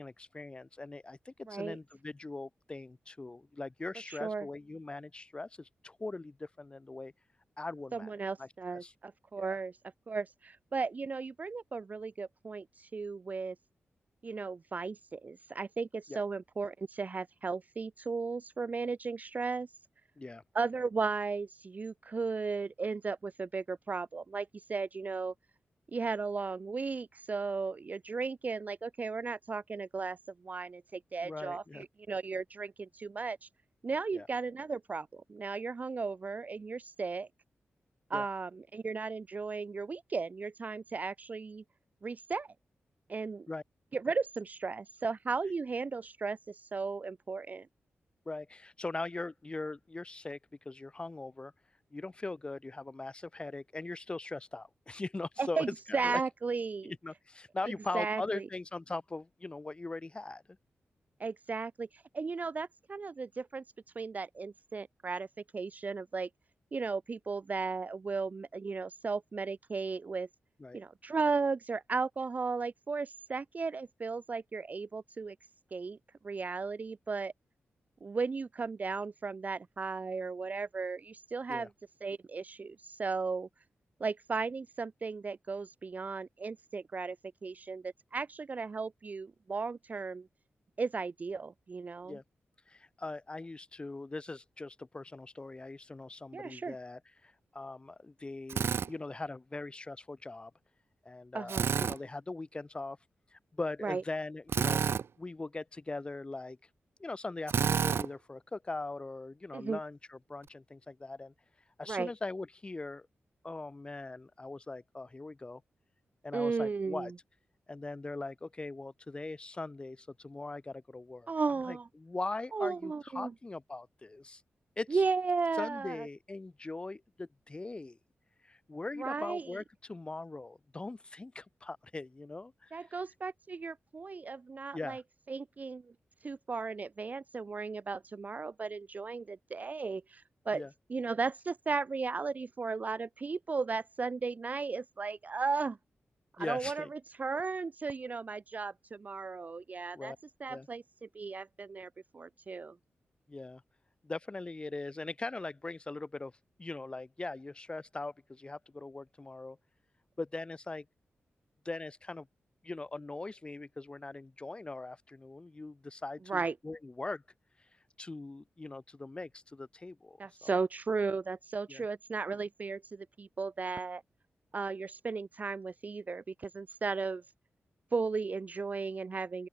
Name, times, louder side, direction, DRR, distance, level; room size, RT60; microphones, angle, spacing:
voice 1, 0.0-7.1 7.6-8.1 8.4-8.5 8.8-8.9 9.4-9.6 16.1-16.2 20.2-20.4 31.2-31.8 34.1-34.3 38.1-38.3 43.5-43.6 48.2-50.4 50.6-51.5 51.9-56.2 56.8-60.4 70.6-70.8 81.5-81.7 92.0-92.2 92.7-100.5 101.0-103.0 103.3-104.8 105.2-106.6 107.0-111.3 111.8-113.1 113.4-115.6 116.2-117.1 117.7-121.3 121.6-124.4 124.8-125.0 125.6-128.0 128.4-129.6 129.9-132.8 134.7-135.0 140.5-140.7 146.4-146.9 149.9-150.2 150.5-150.7 153.3-153.6 154.0-156.3 156.6-159.6 160.2-160.8 161.6-162.3 162.6-167.2 168.0-170.5 171.7-171.8, left 2 dB, 25° left, 6.7 m, -41 dB
voice 2, 4.1-4.5 7.9-9.7 10.1-13.6 14.2-19.7 20.5-25.3 25.9-30.2 30.4-33.5 33.8-37.3 38.1-41.6 42.0-42.5 43.1-43.5 43.9-47.7 55.4-56.9 57.6-58.4 61.2-63.6 63.9-65.3 65.5-66.3 66.7-70.3 70.7-75.3 75.7-76.0 76.2-77.3 78.0-81.7 82.0-83.5 84.0-87.2 87.4-90.3 90.8-92.2 96.3-96.7 101.3-101.7 103.8-104.0 109.5-109.8 111.9-112.1 116.3-117.1 121.3-121.9 122.5-123.3 124.9-126.0 129.0-129.6 132.7-135.0 135.3-135.8 136.2-140.6 140.9-145.8 146.4-150.1 150.4-152.8 166.3-166.5 170.2-174.0 174.5-177.2 177.9-179.5, right 4 dB, 40° right, 1.0 m, -35 dB
Drill, 98.5-98.9 101.5-102.0 104.5-105.0 107.5-108.1, right 7 dB, 70° right, 1.1 m, -29 dB
open air
wide cardioid pair, 130°, 4 cm